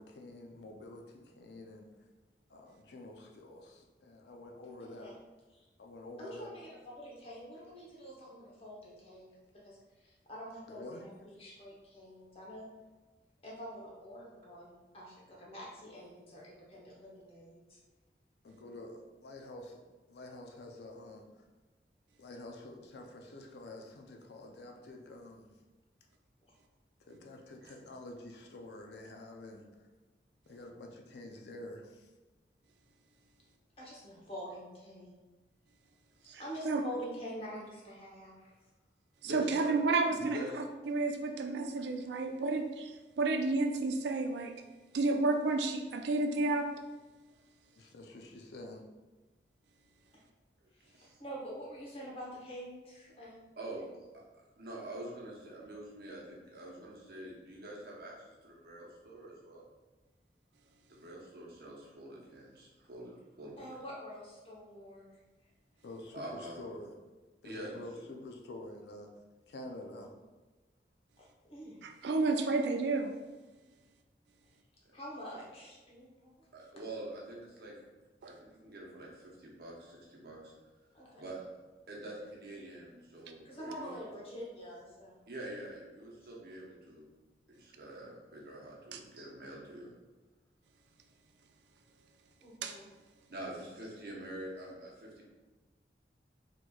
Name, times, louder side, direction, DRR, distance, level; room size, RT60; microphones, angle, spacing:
voice 1, 0.0-1.9 2.5-5.2 5.8-6.5 10.7-11.1 18.4-19.8 20.1-21.3 22.2-25.5 27.1-29.7 30.5-32.1 47.7-48.8 65.8-66.9 67.4-69.1 69.5-70.2, left 1 dB, 75° left, 2 dB, 0.5 m, -48 dB
voice 2, 4.8-5.2 5.5-5.6 6.2-12.7 13.4-17.8 33.8-35.2 36.4-38.5 50.7-53.4 63.6-65.2 71.2-71.9 74.9-76.3 80.9-81.2 83.4-85.3 92.4-92.9, equal, 35° left, -4 dB, 0.9 m, -46 dB
voice 3, 36.3-36.8 39.2-42.9 43.2-44.5 44.9-46.7 71.8-73.1 88.9-89.0 92.6-92.7, right 3 dB, 80° right, 5 dB, 0.4 m, -31 dB
voice 4, 39.2-39.8 40.1-40.5 50.9-51.2 53.6-53.8 54.6-59.7 60.9-63.7 66.1-66.7 67.4-67.7 76.5-77.7 78.2-80.5 81.2-81.4 81.9-84.2 85.3-87.0 87.5-89.9 93.3-95.2, right 1 dB, 60° right, -3 dB, 0.9 m, -45 dB
4.3 x 2.9 x 2.3 m, 1.2 s
head